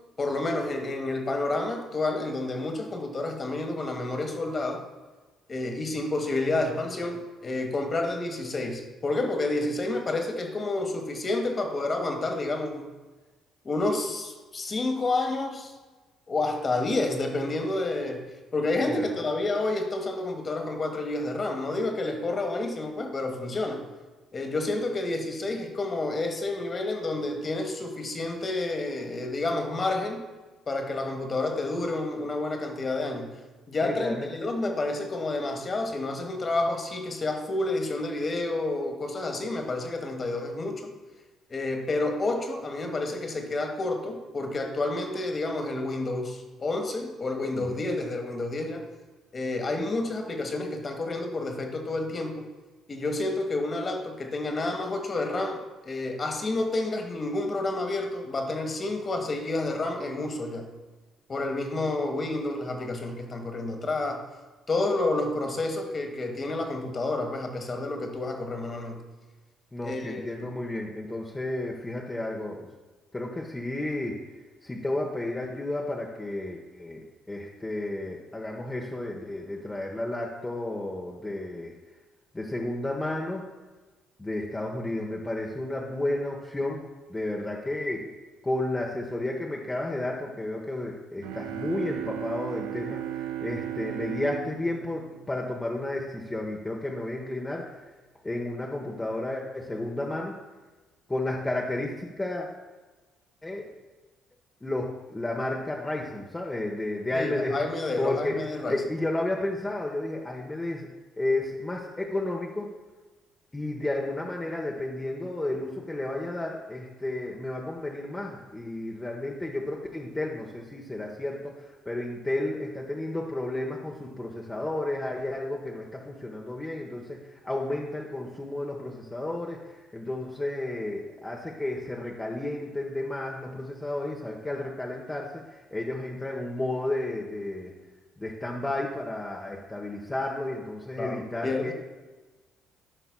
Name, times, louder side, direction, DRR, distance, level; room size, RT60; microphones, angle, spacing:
voice 1, 0.2-4.8 5.5-12.9 13.6-15.8 16.3-23.8 24.3-30.2 30.7-33.4 33.7-40.9 41.5-48.8 49.3-52.5 52.9-60.7 61.3-64.2 64.7-69.0 69.8-70.5 107.1-108.8 141.0-141.7, left 2 dB, 40° left, 4 dB, 1.2 m, -29 dB
voice 2, 18.8-19.2 33.8-34.3 47.6-47.8 69.7-72.7 73.1-74.2 74.6-81.8 82.3-83.4 84.2-88.1 88.4-97.8 98.2-100.4 101.1-102.5 103.4-103.7 104.6-107.6 108.0-108.4 108.7-110.9 111.2-112.7 113.5-137.7 138.2-141.7, left 1 dB, 20° left, -1 dB, 1.0 m, -32 dB
sound 1, 91.2-95.9, right 13 dB, 75° right, 0.3 m, -36 dB
13.5 x 5.6 x 2.2 m, 1.3 s
hypercardioid pair, 50°, 0 cm